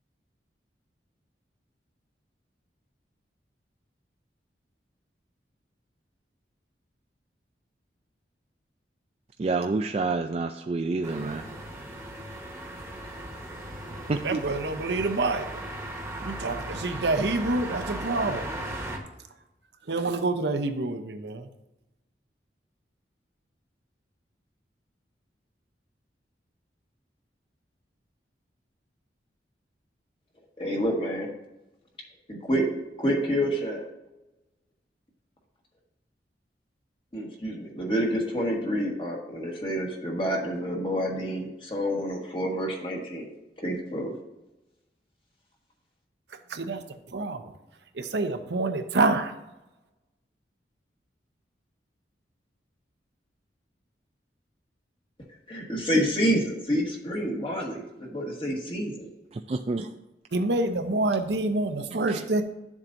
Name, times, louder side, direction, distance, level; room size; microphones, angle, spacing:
voice 1, 9.4-11.4 14.1-14.4 59.5-59.9, right 3 dB, 35° right, 0.3 m, -28 dB
sound 1, 11.0-19.0, right 1 dB, 15° right, 1.3 m, -37 dB
voice 2, 14.1-15.7 16.2-18.5 19.8-21.5 46.3-47.5 47.9-49.4 60.3-62.4, right 2 dB, 75° right, 0.8 m, -27 dB
voice 3, 30.6-31.3 32.3-33.8 37.1-43.3 43.6-44.1 55.5-59.1, equal, 30° left, 1.6 m, -28 dB
11.0 x 7.3 x 2.7 m
head